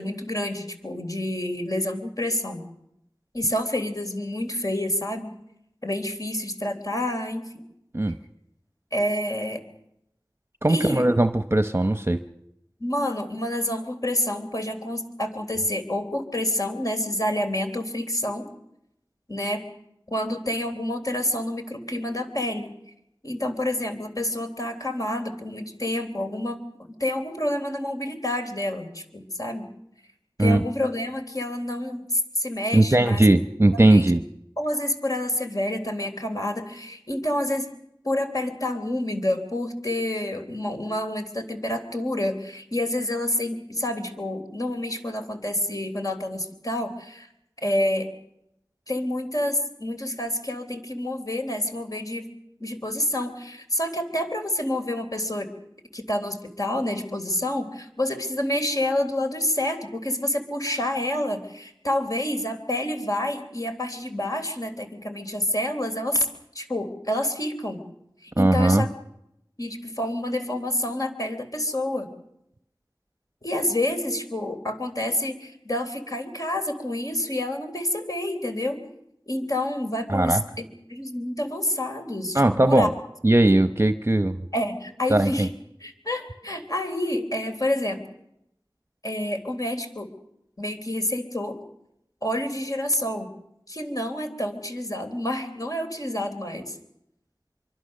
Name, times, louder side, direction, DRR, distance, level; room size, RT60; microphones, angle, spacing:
voice 1, 0.0-2.6 3.3-5.3 5.8-7.5 8.9-9.6 10.7-11.1 12.8-18.5 19.3-19.6 20.1-22.7 23.2-29.7 30.4-33.3 33.9-34.1 34.6-37.7 38.0-47.3 47.6-48.1 48.9-52.3 52.6-55.5 55.9-66.3 66.6-67.8 68.2-68.9 69.6-72.1 73.4-78.8 79.3-82.9 84.5-85.5 85.8-88.0 89.0-90.1 90.6-91.6 92.2-93.3 93.7-96.8, left 1 dB, 50° left, 4 dB, 3.6 m, -28 dB
voice 2, 10.6-12.2 30.4-30.6 32.7-34.2 68.4-68.8 80.1-80.4 82.3-82.9 83.2-84.4 85.1-85.5, right 1 dB, 30° right, 9 dB, 0.8 m, -19 dB
25.5 x 24.0 x 6.6 m, 0.81 s
wide cardioid pair, 40°, 8 cm